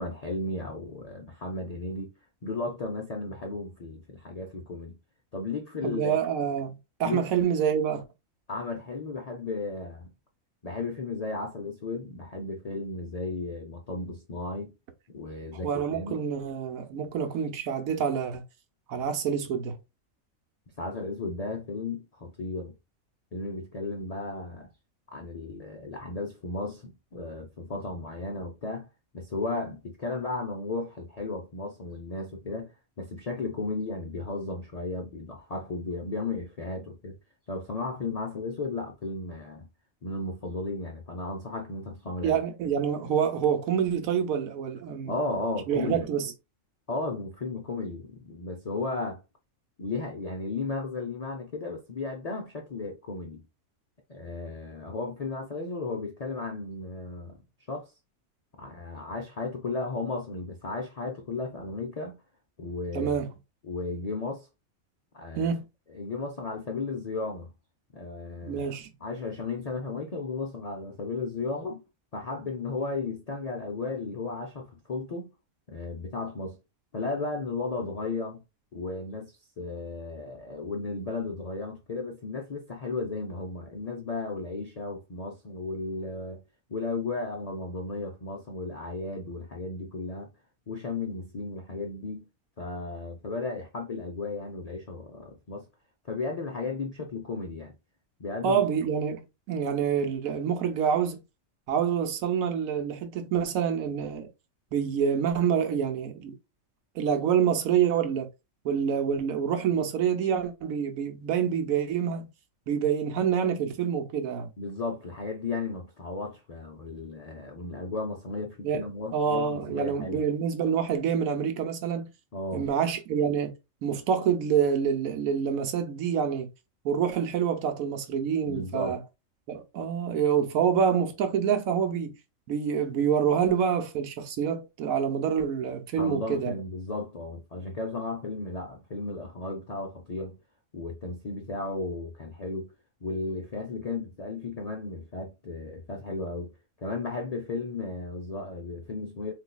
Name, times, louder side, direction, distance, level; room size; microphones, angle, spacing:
voice 1, 0.0-2.1 2.4-5.0 5.3-6.2 7.0-7.2 8.5-10.1 10.6-14.7 15.1-16.3 20.8-22.7 23.3-24.7 25.1-28.9 29.1-37.1 37.5-39.7 40.0-42.4 45.0-46.1 46.9-49.2 49.8-53.4 54.1-57.4 57.7-57.9 58.6-62.2 62.6-63.2 63.6-64.5 65.1-65.5 65.9-67.5 67.9-68.7 69.0-71.8 72.1-75.3 75.7-76.6 76.9-78.4 78.7-86.4 86.7-90.3 90.7-92.3 92.6-95.7 96.1-97.7 98.2-98.6 114.6-120.2 122.3-122.7 128.4-129.0 136.0-140.4 140.7-142.7 143.0-146.5 146.8-149.3, left 3 dB, 60° left, 0.4 m, -34 dB
voice 2, 5.8-8.0 15.6-18.4 18.9-19.8 42.2-45.1 45.7-46.3 62.9-63.3 65.3-65.6 68.4-68.9 98.4-101.2 101.7-104.3 104.7-106.4 106.9-108.3 108.6-112.2 112.7-114.5 118.6-118.8 119.1-122.1 122.5-123.5 123.8-126.5 126.8-129.0 129.5-132.1 132.5-136.5, right 7 dB, 85° right, 1.1 m, -27 dB
3.9 x 2.7 x 2.2 m
omnidirectional pair, 1.4 m